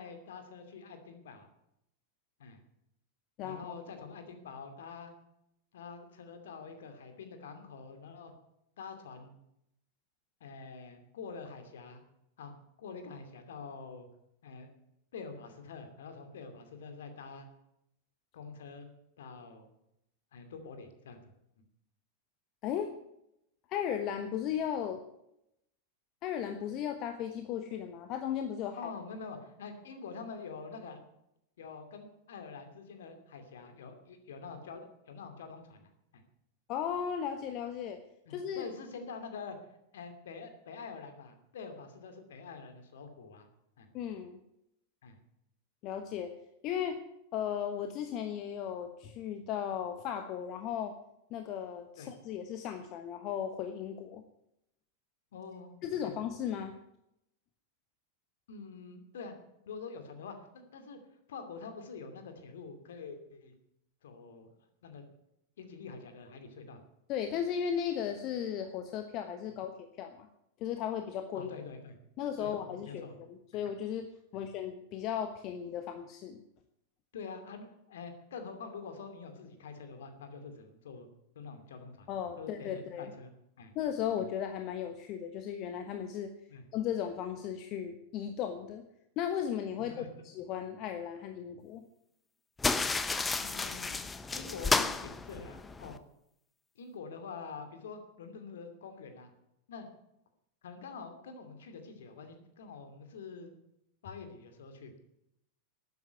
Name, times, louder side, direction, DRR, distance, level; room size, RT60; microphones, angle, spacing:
voice 1, 0.0-1.5 2.4-2.6 3.4-5.1 5.7-8.3 8.8-9.3 10.4-12.0 12.4-12.5 12.8-14.1 14.4-14.7 15.1-17.5 18.3-18.9 19.2-19.7 20.3-21.2 28.8-31.0 31.6-36.2 38.3-39.6 39.9-43.5 43.8-43.9 45.0-45.2 52.0-52.1 55.3-55.8 56.0-56.2 58.5-59.3 59.7-61.0 61.3-63.5 64.0-64.6 64.8-65.0 65.6-66.8 71.3-71.9 72.4-73.1 73.5-73.6 74.3-74.4 77.1-81.1 81.3-82.1 82.4-83.3 83.6-83.7 86.5-86.6 89.8-90.2 93.4-94.0 94.3-96.0 96.8-99.3 99.7-99.9 100.6-103.5 104.0-104.9, left 5 dB, 60° left, 7 dB, 2.6 m, -46 dB
voice 2, 23.7-25.0 26.2-28.9 36.7-38.0 38.3-38.7 43.9-44.4 45.8-46.3 46.6-47.0 47.3-51.0 51.3-54.2 55.8-56.7 67.1-70.3 70.6-71.5 72.2-74.1 74.3-76.4 82.1-83.1 83.7-86.3 86.7-88.8 89.2-89.9 90.2-91.8, left 9 dB, 40° left, 7 dB, 1.2 m, -36 dB
sound 1, 92.6-96.0, left 3 dB, 10° left, 0.9 m, -32 dB
12.5 x 9.6 x 9.3 m, 0.81 s
figure-of-eight pair, 90°, 0 cm